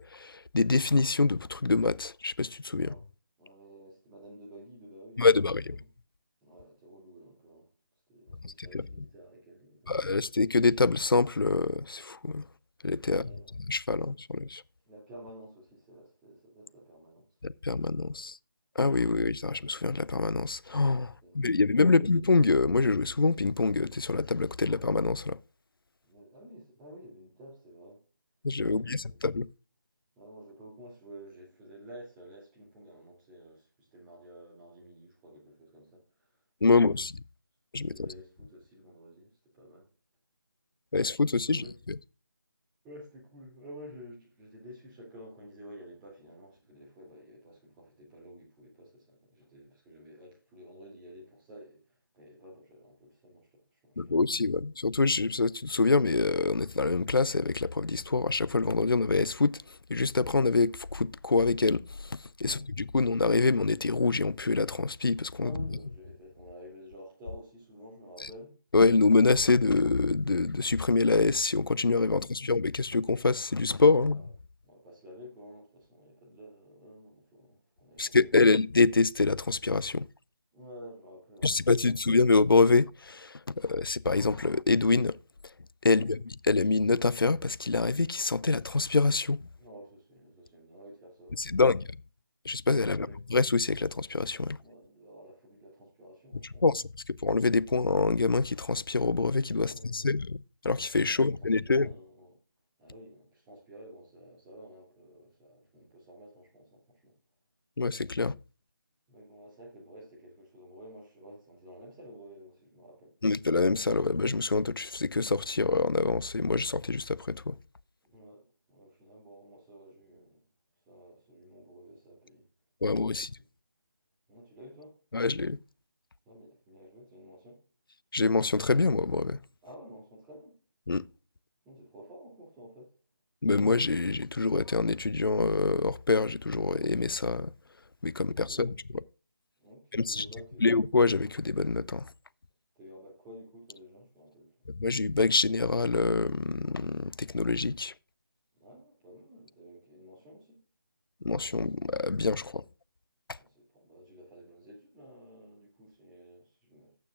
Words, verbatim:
Des définitions de trucs de maths, je sais pas si tu te souviens. Ouais, c'était Madame de Baville, de Baville. Ouais, de Barry, ouais. Ouais, elle était relou, elle, donc, euh, c'était c'était terrible. militaire avec elle. mais- Bah, c'était que des tables simples, euh, c'est fou, hein. Elle était à, Ouais. à cheval, hein, sur le, sur La permanence aussi, c'est vrai, c'était- ça devait être la permanence. la permanence. Ah oui, oui, oui, ça, je me souviens de la permanence. Oh, C'était mais il y avait même le ping-pong, euh, moi j'ai joué souvent au ping-pong, euh, t'es sur la table à côté de la permanence là. Ouais, ah oui, c'est- ah oui, il y avait une table, c'est vrai. J'avais oublié cette table. Ouais, moi je jouais pas beaucoup, moi je jouais- j'ai faisais de l'A S, l'A S ping-pong à un moment, tu sais, euh, je sais plus, c'était le mardi, euh, mardi midi, je crois, quelque chose comme ça. Moi, moi aussi, je Je faisais m'étonne. l'A S foot aussi le vendredi, c'était pas mal. La S-Foot aussi, je l'ai fait. Ouais, c'était cool. Ouais, ouais, je- je- j'étais déçu chacun quand il me disait ouais, il y avait pas finalement, parce que des fois, bah, il y avait pas parce que le prof était pas là ou il pouvait pas, ça, ça. J'étais, parce que j'avais hâte tous les vendredis d'y aller pour ça, et quand il y avait pas, bah, j'avais un peu le seum, moi, je je- je Moi t'avoue. aussi, ouais. Surtout, je sais pas si tu te souviens, mais euh, on était dans la même classe et avec la prof d'histoire, à chaque fois le vendredi on avait S-Foot, et juste après on avait cou- cours avec elle. Et sauf que du coup, nous on arrivait, mais on était rouge et on puait la transpi parce qu'on Ah oui, bah, j'avais fait. On arrivait déjà en retard aussi, souvent, je me rappelle. ouais, elle nous menaçait de, de, de supprimer la S si on continue à arriver en transpirant. Mais qu'est-ce que tu veux qu'on fasse? C'est du sport, hein. Bah, on va pas se laver, quoi, hein, de toute façon, il n'y a pas de lave. euh, ouais, non, faut, faut qu'on aille Parce qu'elle, transpirer. elle détestait la transpiration. Ouais, je me rappelle, Je sais pas si tu te ouais. souviens, mais au brevet, euh, c'est par exemple Edwin, elle, lui a mis, elle a mis une note inférieure parce qu'il arrivait qu'il sentait la transpiration. Non, ça c'est ça, c'est une dinguerie de faire ça. C'est dingue. Je sais pas si elle avait un Ouais, vrai souci avec la transpiration, elle. ouais, il doit avoir la phobie de la transpiration, mon Je pauvre. pense, hein, parce que pour enlever des points à un gamin qui transpire au brevet, qui doit stresser, euh, alors qu'il fait chaud en plein été. Ouais, non, non. Ah oui, en plus transpirer, bon, ça, ça va, hein, on peut- ça, tout le monde peut s'en remettre, hein, je pense, hein, franchement. Ouais, c'est clair. Mais bon, ouais, c'est vrai que le brevet, c'était quelque chose. Au brevet, moi, je, ouais, on était dans la même salle au brevet, aussi, je me rappelle. On était à la même salle, ouais. Bah, je me souviens, toi, tu faisais que sortir euh, en avance, et moi, je sortais juste après toi. Ouais, au final, bon, moi, ça va, j'ai eu, ça, ça, j'ai eu mon brevet, ça a payé. Ouais, moi aussi. Non, tu l'as eu, toi? Ouais, je l'ai eu. Non, mais bien joué, t'as une mention. J'ai mention très bien, moi, au brevet. Ah ouais, mention très bien. Hmm. Non, t'es trop fort en cours, toi, en fait. Mais moi, j'ai j'ai toujours été un étudiant euh, hors pair, j'ai toujours aimé ça, mais comme Ok, personne, tu vois. ok, Même si et au j'étais bac, t'as eu, coulé ou quoi, j'avais que des bonnes notes, hein. t'as eu un bac quoi, du coup, toi, déjà? Je me rappelle plus. Moi, j'ai eu bac général euh, technologique, Ouais, pas mal. T'as eu une mention aussi? mention bah, bien, je crois. Ah, c'est bon. Bah, tu vas faire des bonnes études, là, du coup, si, si je me-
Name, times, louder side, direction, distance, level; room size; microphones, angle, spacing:
voice 1, 0.0-2.9 5.2-5.8 8.4-8.5 9.9-12.5 12.8-13.3 13.7-14.6 17.4-18.4 18.8-25.4 28.4-29.5 36.6-37.1 37.7-38.1 40.9-41.6 54.0-59.6 59.9-62.6 62.9-65.5 68.7-74.2 78.0-80.1 81.4-85.2 85.8-86.2 86.5-89.4 91.5-91.9 92.5-94.6 96.6-96.8 97.2-101.9 107.8-108.3 113.2-117.5 122.8-123.3 125.1-125.6 128.1-129.4 130.9-131.1 133.4-137.5 138.0-138.7 139.9-140.2 140.6-142.0 144.8-147.9 151.2-152.6, left 3 dB, 70° left, 0.5 m, -26 dB
voice 2, 3.4-5.2 5.7-5.9 6.4-7.7 8.1-9.9 13.0-13.5 14.8-17.3 21.2-22.0 26.0-28.0 28.6-29.2 30.2-36.4 36.7-37.0 37.8-39.9 41.4-41.7 42.8-54.2 62.4-62.7 65.4-68.6 72.1-72.4 74.0-74.3 74.6-78.5 80.5-82.0 85.8-86.2 89.6-91.7 92.9-93.2 94.6-96.8 99.6-100.1 101.0-102.4 102.8-107.2 109.1-113.1 118.0-120.4 120.9-122.5 123.1-123.3 124.3-125.0 126.2-127.6 129.6-130.6 131.6-132.9 138.3-138.7 139.6-140.7 142.7-144.6 148.5-150.6 153.3-157.0, equal, 10° right, 2.7 m, -51 dB
18.0 x 6.9 x 2.4 m
figure-of-eight pair, 155°, 12 cm